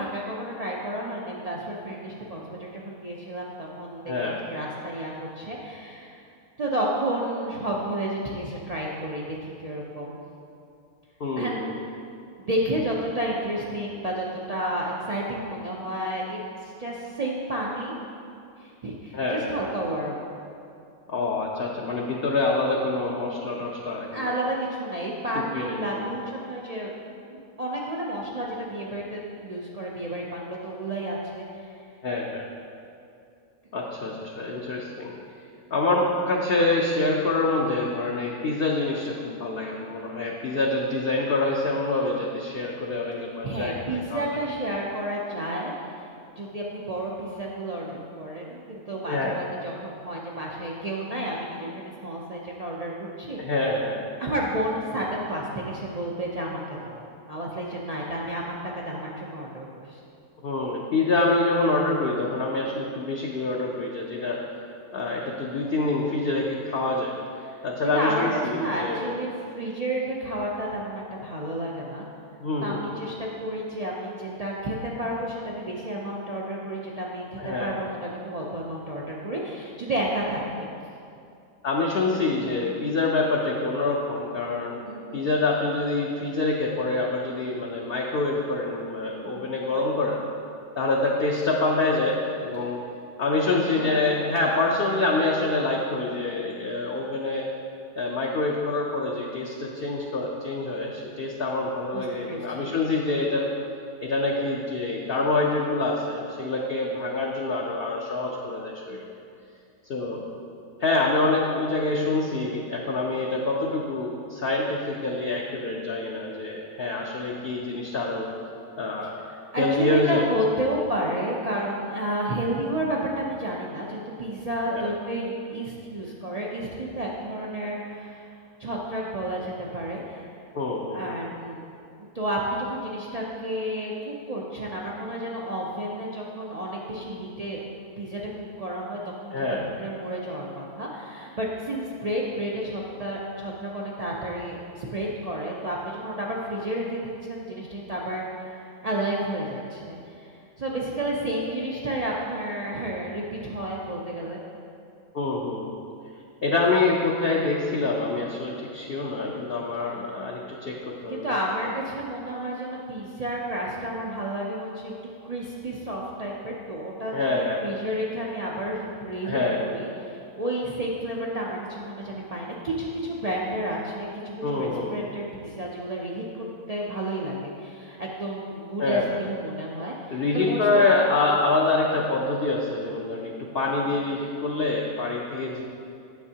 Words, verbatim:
আমরা কখনো ট্রাই করা হয়নি। তো আসলে ফ্রেন্ডদের সাথে কক্সবাজার যখন গিয়েছিলাম তখন দেখলাম হ্যাঁ। যে রাস্তা ইয়া হচ্ছে। তো তখন সব মিলে যে ঠিক আছে ট্রাই করি দেখি কিরকম। হুম, অ্যান্ড হুম। দেখে যতটা ইন্টারেস্টিং বা যতটা এক্সাইটিং মনে হয় ইটস জাস্ট সেম পানি হ্যাঁ, জাস্ট হ্যাঁ। হালকা ওয়ার্ম। ও আচ্ছা, আচ্ছা। মানে ভিতরে আলাদা কোনো মসলা-টসলা এখনো আলাদা কিছু নাই। পানি, ঢুকিয়ে লেবু রেখেছেন। হচ্ছে আপনার যে অনেক ধরনের মসলা যেটা বিয়েবাড়িতে ইউজ করে, বিয়েবাড়ির পানগুলোতে ওগুলাই আছে। হ্যাঁ, হ্যাঁ। আচ্ছা, আচ্ছা ইন্টারেস্টিং। আমার কাছে শেয়ার করার মধ্যে ধরেন এই পিজ্জা জিনিসটা খুব ভাল লাগে। আমার মনে হয় পিজ্জাটা ডিজাইন করা হইছে এমনভাবে যাতে শেয়ার করে অনেকজন মানুষ হ্যাঁ, একসাথে খাওয়া পিজ্জাটা যায়। শেয়ার করা যায়। যদি আপনি বড় পিজ্জাগুলো অর্ডার করেন। কিন্তু মাঝে, হ্যাঁ। মাঝে যখন হয় যে বাসায় কেউ নাই, আমি নিজের জন্য স্মল সাইজ একটা অর্ডার করছি। হ্যাঁ, হ্যাঁ। আমার বোন সাডেন ক্লাস থেকে এসে বলবে যে, "আমাকে দাও।" I was like যে, "না, এটা আমি আমার টাকা দিয়ে আমার জন্য অর্ডার করছি।" হুম, পিজ্জা আমি যখন অর্ডার করি তখন আমি আসলে একটু বেশি করে অর্ডার করি যাতে এটা আ এটা তো দুই তিন দিন ফ্রিজে রেখে খাওয়া যায়। তাছাড়া কিন্তু আমি আমার শুনছি কাছে না যে অ্যাকচুয়ালি ফ্রিজে রেখে খাওয়াটা তেমন একটা ভালো লাগে না। হুম, তো হুম, আমি হুম। চেষ্টা করি যে আমি যেটা খেতে পারবো সেটা আমি বেশি অ্যামাউন্ট এ অর্ডার করি। যেটা আমি খেতে হ্যাঁ। পারবো না ওটা আমি খুব অল্প অ্যামাউন্ট এ অর্ডার করি। যদি একা থাকি। আমি শুনছি যে পিজ্জার ব্যাপারটা একটু অন্যরকম। কারণ হুম। পিজ্জাটা আপনি যদি ফ্রিজে রেখে পরে আবার যদি মানে মাইক্রোওয়েভ করেন, মা ওভেনে গরম করেন, তাহলে তার টেস্টটা পাল্টায় যায়। এবং আমি শুনছি যে হ্যাঁ, পার্সোনালি আমি আসলে লাইক করি যে এ ওভেনে অ্যা মাইক্রোওয়েভ করার পরে যে টেস্টটা চেঞ্জ করা চেঞ্জ হয়, সেই টেস্টটা আমার ভালো বুঝতে লাগে। এবং পেরেছি। আমি শুনছি যে এটা এটা নাকি যে কার্বোহাইড্রেট গুলা আছে সেগুলাকে ভাঙার জন্য আরো আরো সহজ করে দেয় শরীরকে। সো হ্যাঁ, আমি অনেক ওই জায়গায় শুনছি। এখন আমি এটা কতটুকু সায়েন্টিফিক্যালি অ্যাকুরেট জানি না যে হ্যাঁ, আসলে কি এই জিনিসটা আরো আ হেলথি অ্যাকচুয়ালি হয়ে এটা যায়? হতেও পারে। কারণ আ হেলথি হওয়ার ব্যাপারটা আমি জানি না। যেহেতু পিজ্জা হ্যাঁ। ডোতে ইস্ট ইউজ করে। ইস্ট কিন্তু এক ধরনের ছত্রাক বলা যেতে পারে। হুম, হুম। অ্যান্ড তো আপনি যখন জিনিসটাকে কুক করছেন, আমার মনে হয় যেন ওভেনে যখন অনেক বেশি হিটে পিজ্জাটা কুক করা হয় তখন কিন্তু হ্যাঁ, হ্যাঁ। ভেতরে মরে যাওয়ার কথা। বাট সিন্স ব্রেড, ব্রেডে ছত্রা ছত্রাক অনেক তাড়াতাড়ি স্প্রেড করে। তো আপনি যখন ওটা আবার ফ্রিজে রেখে দিচ্ছেন জিনিসটা কিন্তু আবার অ্যালাইভ হয়ে যাচ্ছে। সো বেসিক্যালি সেইম জিনিসটাই আপনার রিপিট হয় বলতে গেলে। হুম, হুম। এটা আমি কোথায় দেখছিলাম। আমি আসলে ঠিক সিউর না। কিন্তু আমার আরেকটু চেক করতে কিন্তু হবে। আমার কাছে মনে হয় যেন পিজ্জার ক্রাস্টটা আমার ভাল লাগে হচ্ছে একটু ক্রিসপি সফট টাইপের। তো ওটা হ্যাঁ, যদি হ্যাঁ। ফ্রিজে রেখে আমি আবার রিহিট হ্যাঁ, হ্যাঁ। করি, ওই সেম ফ্লেভারটা আমার কাছে মনে হয় যে আমি পাই না। কিছু, কিছু ব্র্যান্ডের আছে, কিছু, কিছু হুম, হুম, হুম। রেস্টুরেন্টের পিজ্জা যেগুলো রিহিট করতে ভালোই লাগে। একদম গুড হ্যাঁ, অ্যাজ হ্যাঁ। নিউ মনে হয়। তো রিহিট মোস্ট করার আ আলাদা আরেকটা পদ্ধতি আছে। যেমন ধরেন একটু পানি দিয়ে রিহিট করলে পানি থেকে যে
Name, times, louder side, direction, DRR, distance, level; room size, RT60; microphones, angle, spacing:
voice 1, 0.0-6.2 6.6-10.2 11.4-11.8 12.4-17.9 18.6-20.2 24.1-26.9 27.3-31.8 43.4-45.7 46.4-53.4 54.2-57.0 57.3-60.0 67.4-67.5 67.8-72.1 72.6-80.7 84.8-85.2 89.3-89.4 93.5-93.9 101.9-102.7 119.5-128.3 128.6-130.3 130.9-131.7 132.0-137.6 138.0-150.3 150.6-154.4 161.1-164.9 165.2-180.9 183.9-184.2, right 1 dB, 70° right, -4 dB, 0.3 m, -31 dB
voice 2, 4.1-4.4 11.2-11.8 19.1-19.6 21.1-24.5 25.3-26.0 32.0-32.4 33.7-35.1 35.7-43.7 44.1-44.2 49.1-49.4 53.4-54.0 60.4-64.4 64.9-67.1 67.6-69.1 72.4-73.0 77.4-77.7 81.6-84.8 85.1-90.2 90.8-92.8 93.2-97.4 97.9-103.5 104.0-109.0 109.9-110.2 110.8-118.3 118.8-119.1 119.6-120.2 124.7-124.9 130.5-131.0 139.3-139.6 155.1-155.7 156.4-161.4 167.1-167.6 169.2-169.6 174.4-174.9 178.8-179.2 180.1-185.6, left 3 dB, 60° left, -2 dB, 0.6 m, -26 dB
9.3 x 7.0 x 2.8 m, 2.6 s
omnidirectional pair, 1.6 m